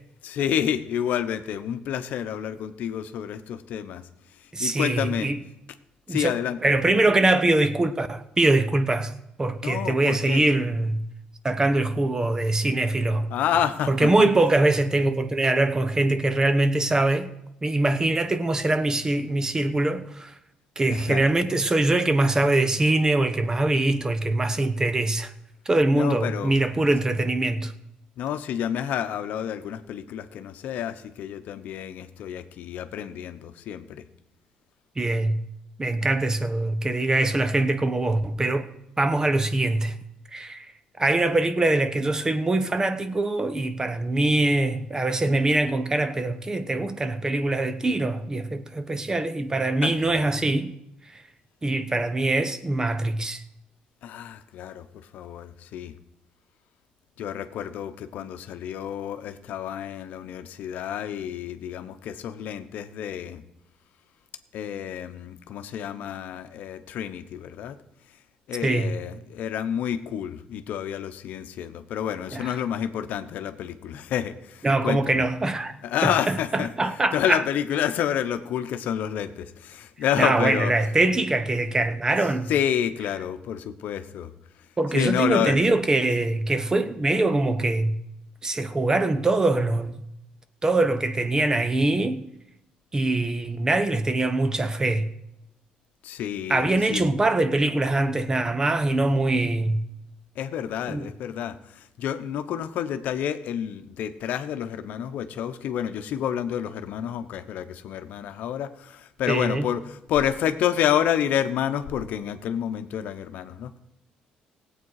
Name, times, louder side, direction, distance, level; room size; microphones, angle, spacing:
voice 1, 0.2-4.0 4.6-5.3 6.1-6.6 9.6-10.4 13.3-14.3 20.9-21.2 25.9-26.6 28.2-34.0 49.8-50.1 54.0-54.9 55.1-55.9 57.2-63.4 64.5-67.8 68.5-75.3 75.8-80.7 82.5-84.3 84.9-85.6 96.0-97.0 100.4-113.8, left 9 dB, 75° left, 0.8 m, -29 dB
voice 2, 4.5-5.4 6.1-9.1 9.4-11.0 11.4-13.3 13.9-17.3 17.6-20.4 20.8-25.3 25.6-27.7 35.0-35.4 35.8-38.7 39.0-39.9 40.3-40.7 41.0-50.7 51.1-51.2 51.6-53.4 68.6-68.9 72.3-72.6 74.6-75.7 76.0-77.4 80.2-82.5 84.8-88.0 88.4-90.0 90.6-92.2 92.9-95.1 96.5-99.8 100.9-101.1 109.3-109.7, right 2 dB, 20° right, 1.0 m, -23 dB
17.5 x 8.3 x 4.8 m
cardioid pair, 85°, 3 cm